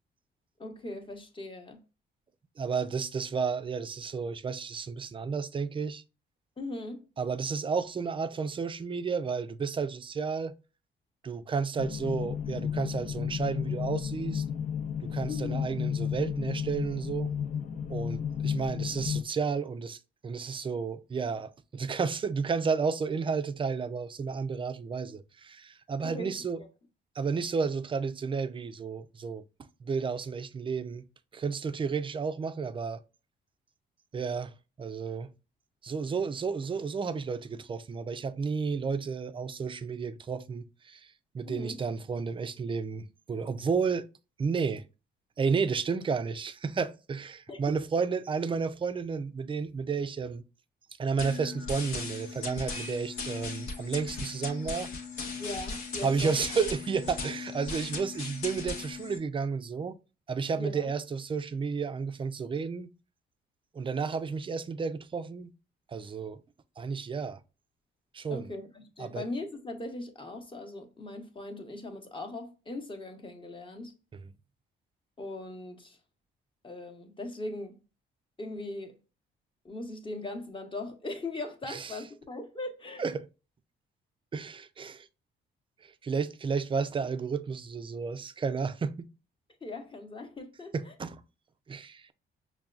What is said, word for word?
Okay, verstehe. Aber das, das war, ja, das ist so, ich weiß nicht, das ist so ein bisschen anders, denke ich. Mhm. Aber das ist auch so eine Art von Social Media, weil du bist halt sozial, du kannst halt so, ja, du kannst halt so entscheiden, wie du aussiehst, du kannst deine Mhm. eigenen so Welten erstellen und so. Und ich meine, das ist sozial und es und es ist so, ja, du kannst, du kannst halt auch so Inhalte teilen, aber auf so eine andere Art und Weise. Aber halt Okay, nicht so, aber nicht so also traditionell wie so, so Bilder aus dem echten Leben. Könntest du theoretisch auch machen, aber ja, also so, so, so, so, so habe ich Leute getroffen, aber ich habe nie Leute auf Social Media getroffen, mit denen ich mhm. dann Freunde im echten Leben wurde. Obwohl, nee. Ey, nee, das stimmt gar nicht. Meine Freundin, eine meiner Freundinnen, mit denen, mit der ich, ähm, einer meiner festen Freundinnen in der Vergangenheit, mit der ich ähm, am längsten zusammen war, Ja, habe jetzt ich auch noch. so, ja, also ich wusste, ich bin mit der zur Schule gegangen und so, aber ich habe mit der Ja. erst auf Social Media angefangen zu reden und danach habe ich mich erst mit der getroffen. Also eigentlich ja, schon. Okay, verstehe. Bei Aber mir ist es tatsächlich auch so, also mein Freund und ich haben uns auch auf Instagram kennengelernt mhm. und ähm, deswegen irgendwie muss ich dem Ganzen dann doch irgendwie auch dankbar sein. vielleicht, vielleicht war es der Algorithmus oder sowas, keine Ahnung. Ja, kann sein.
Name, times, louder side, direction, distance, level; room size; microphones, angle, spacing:
voice 1, 0.6-1.8 6.6-7.1 15.3-15.6 26.0-26.3 26.6-26.7 41.5-41.7 47.5-47.6 55.4-56.3 60.6-60.9 68.3-73.9 75.2-76.0 76.6-77.7 78.4-78.9 79.6-83.1 89.6-90.9, left 2 dB, 25° left, 0.8 m, -39 dB
voice 2, 2.6-6.0 7.2-10.6 11.2-14.4 15.0-17.3 17.9-26.6 27.2-29.4 29.8-31.1 31.3-33.0 34.1-35.3 35.8-44.1 44.4-44.8 45.4-50.4 51.0-54.9 56.0-60.0 60.3-62.9 63.7-65.5 65.9-66.4 66.8-67.4 68.1-68.5 69.0-69.3 74.1-74.3 81.7-82.0 83.0-83.3 84.3-85.1 85.8-89.1 90.7-91.2 91.7-92.1, right 5 dB, 25° right, 0.4 m, -32 dB
sound 1, 11.8-19.2, left 8 dB, 45° left, 0.4 m, -33 dB
sound 2, 51.2-59.2, left 4 dB, 90° left, 0.9 m, -38 dB
5.5 x 2.2 x 2.3 m
cardioid pair, 90°, 20 cm